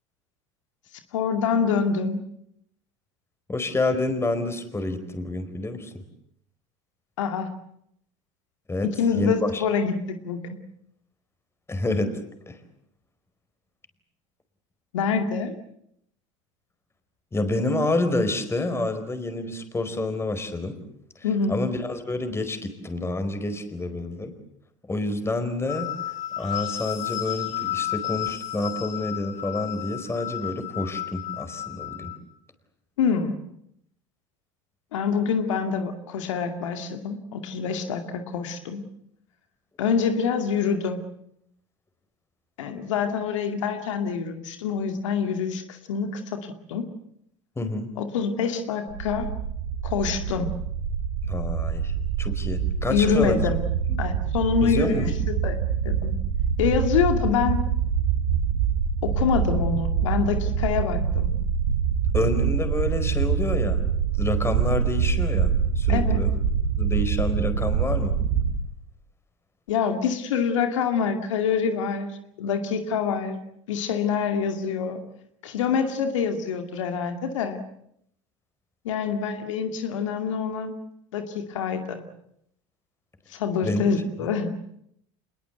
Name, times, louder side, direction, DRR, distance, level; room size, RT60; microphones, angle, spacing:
voice 1, 1.1-2.2 7.2-7.5 9.0-10.6 14.9-15.5 21.2-21.6 33.0-33.4 34.9-38.8 39.8-41.0 42.6-46.9 48.0-49.3 49.8-50.5 52.9-53.6 54.0-55.6 55.8-56.2 56.6-57.6 59.0-61.3 65.9-66.2 69.7-72.1 72.4-73.4 73.7-75.0 75.4-77.6 78.8-80.7 81.1-82.1 83.3-84.5, left 6 dB, 85° left, 6 dB, 2.5 m, -26 dB
voice 2, 3.5-6.0 8.7-9.6 11.7-12.1 12.5-12.6 17.3-20.8 21.2-24.3 24.8-25.9 26.4-32.1 47.6-47.9 51.3-53.4 54.6-55.1 62.1-63.8 64.2-66.3 66.8-68.2 83.6-83.9 84.2-84.3, left 2 dB, 15° left, 9 dB, 4.6 m, -28 dB
sound 1, 25.7-32.2, left 13 dB, 50° left, 3.6 m, -32 dB
sound 2, 48.9-68.5, right 7 dB, 80° right, 5.1 m, -25 dB
27.0 x 21.0 x 8.2 m, 0.74 s
hypercardioid pair, 90°, 16 cm